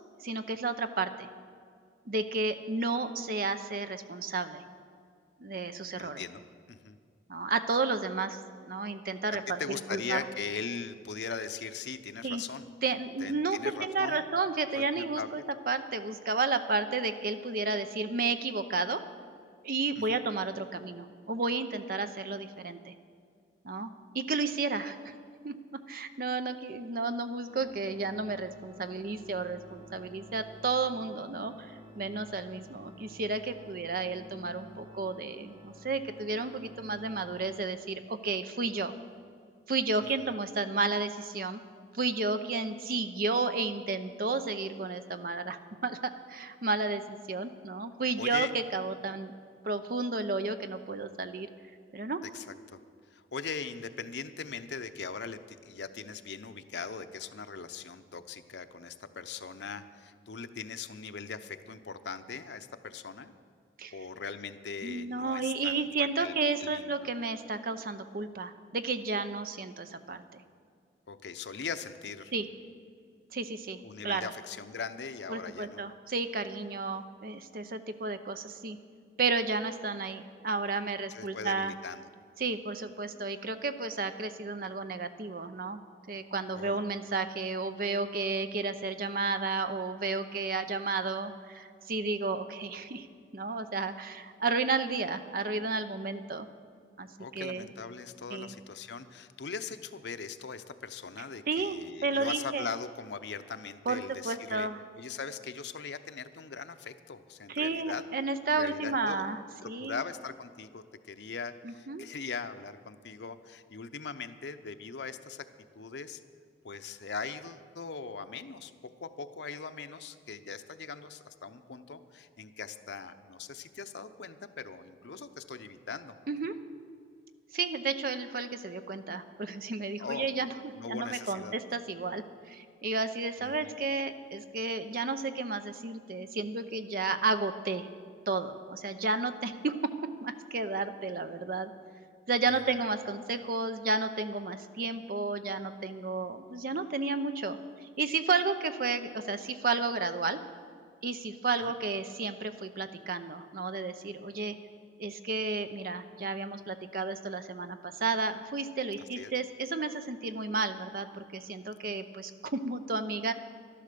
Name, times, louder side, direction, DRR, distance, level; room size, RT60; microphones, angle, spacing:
voice 1, 0.2-1.3 2.1-4.6 5.4-6.2 7.3-8.4 8.7-9.6 9.9-10.2 12.2-12.4 12.8-19.0 19.6-22.9 23.6-25.1 25.4-38.9 39.7-41.6 41.9-49.3 49.6-51.5 51.9-52.2 63.8-63.9 64.8-70.4 72.3-72.5 73.3-73.8 74.0-74.3 75.3-78.8 79.2-81.7 82.4-85.8 86.1-93.1 93.3-96.5 97.0-97.1 97.3-97.7 98.3-98.5 101.5-102.7 103.9-104.8 107.5-109.4 109.6-110.0 111.6-112.1 126.3-126.5 127.5-137.9 138.3-139.9 140.2-141.7 142.3-150.4 151.0-154.6 155.0-163.3, right 3 dB, 55° right, 10 dB, 0.7 m, -32 dB
voice 2, 6.0-6.4 6.7-7.0 9.6-12.7 13.2-14.3 14.7-15.4 20.0-20.2 40.2-40.3 48.2-48.5 52.3-52.8 53.1-63.3 63.9-66.3 66.6-67.1 71.1-72.3 73.8-75.8 81.1-82.1 86.5-86.8 97.2-104.7 105.0-108.0 108.5-109.3 109.6-115.4 115.8-116.2 116.6-118.7 119.0-126.1 130.0-130.3 130.7-131.5 133.4-133.7 142.5-142.8 159.2-159.3, left 5 dB, 85° left, 11 dB, 0.7 m, -40 dB
Organ, 27.4-38.2, equal, 25° right, 1.2 m, -52 dB
12.0 x 12.0 x 6.8 m, 2.2 s
head